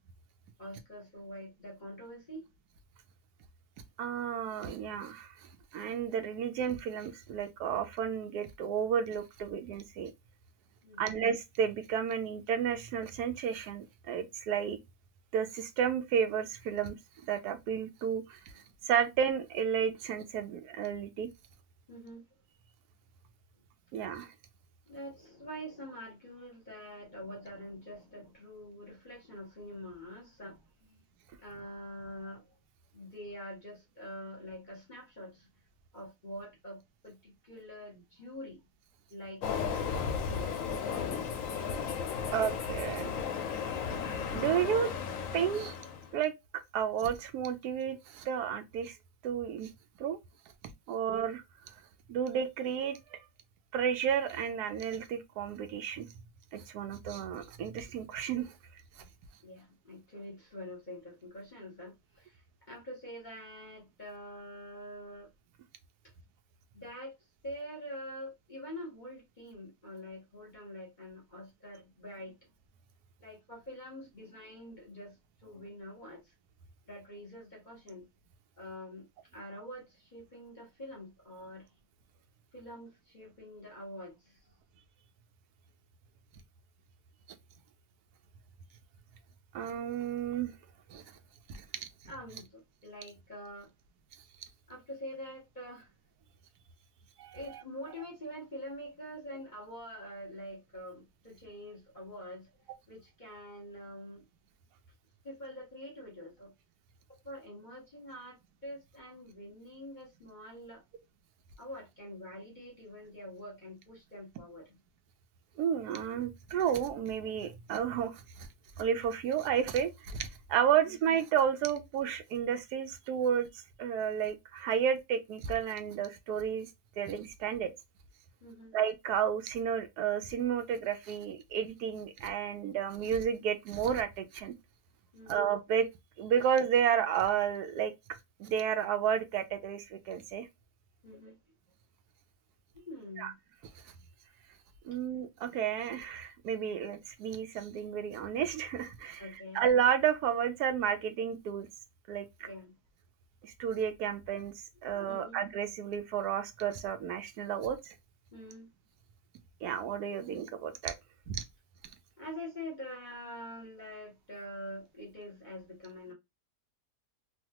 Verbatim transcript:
Oscar, so why the controversy? Uh, yeah. And the religion films like often get overlooked, we can say, Mm-hmm. unless they become an international sensation. It's like the system favors films that appeal to certain elite sensibility. Mm-hmm. Yeah. That's why some argue that awards aren't just a true reflection of cinemas. Uh, they are just uh, like a snapshots of what a particular jury likes or dislikes. Okay. Do you think like awards motivate the artist to improve, or do they create pressure and unhealthy competition? It's one of the interesting question. Yeah, actually, it's one of the interesting questions. Huh? I have to say that uh, that's there. Uh, even a whole team, or like whole term, like an Oscar bite, like for films designed just to win awards. That raises the question: um, Are awards shaping the films, or films shaping the awards? Um, Um, so, like uh, I have to say that. Uh, it motivates even filmmakers and our uh, like um, to chase awards which can um, stifle the creativity also for emerging artists, and winning a small award can validate even their work and push them forward. mm, true, maybe uh, only for few. I feel awards Mhm. might also push industries towards uh, like higher technical and uh, storytelling standards, Mhm. like how cine- uh, cinematography, editing, and uh, music get more attention. Uh, Mhm. be- because they are uh, like they are award categories, we can say. Mhm. Hmm. Mm, okay, maybe let's be something very honest. Okay. A lot of awards are marketing tools, like Yeah. studio campaigns uh, Mhm. aggressively for Oscars or national awards. Mhm. Yeah, what do you think about that? As I said, uh, that uh, it is has become an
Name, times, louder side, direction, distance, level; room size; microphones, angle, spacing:
voice 1, 0.6-2.4 10.8-11.2 18.5-18.6 21.9-22.3 24.9-31.0 31.4-32.5 32.9-35.5 35.9-38.6 39.1-41.4 59.4-65.3 66.7-67.2 67.4-72.5 73.2-76.3 76.9-78.0 78.6-79.1 79.3-81.7 82.5-84.4 92.1-93.7 94.7-95.9 97.3-104.3 105.2-106.5 107.2-110.8 111.6-114.8 120.8-121.0 128.4-128.7 135.1-135.5 141.0-141.4 142.7-143.3 149.2-149.6 152.4-152.7 155.1-155.4 158.3-158.7 162.2-166.1, equal, 35° left, 0.8 m, -46 dB
voice 2, 4.0-5.3 5.7-10.1 11.0-14.8 15.3-17.0 17.3-18.4 18.8-21.3 23.9-24.3 42.3-43.1 44.3-44.9 45.3-45.8 46.1-46.3 46.7-49.0 49.2-49.7 50.0-50.2 50.9-51.4 52.1-53.2 53.7-56.1 56.5-58.5 89.5-90.5 90.9-91.0 91.5-91.9 97.2-97.6 115.6-118.5 118.8-126.7 127.0-127.7 128.7-134.5 135.3-135.9 136.2-137.9 138.4-140.5 143.2-143.3 144.8-149.2 149.5-151.7 152.1-152.5 153.4-154.5 154.8-157.9 159.6-160.9 161.3-161.4, right 8 dB, 75° right, 1.1 m, -32 dB
Train, 39.4-46.1, left 6 dB, 65° left, 0.9 m, -35 dB
3.1 x 2.3 x 2.9 m
omnidirectional pair, 1.8 m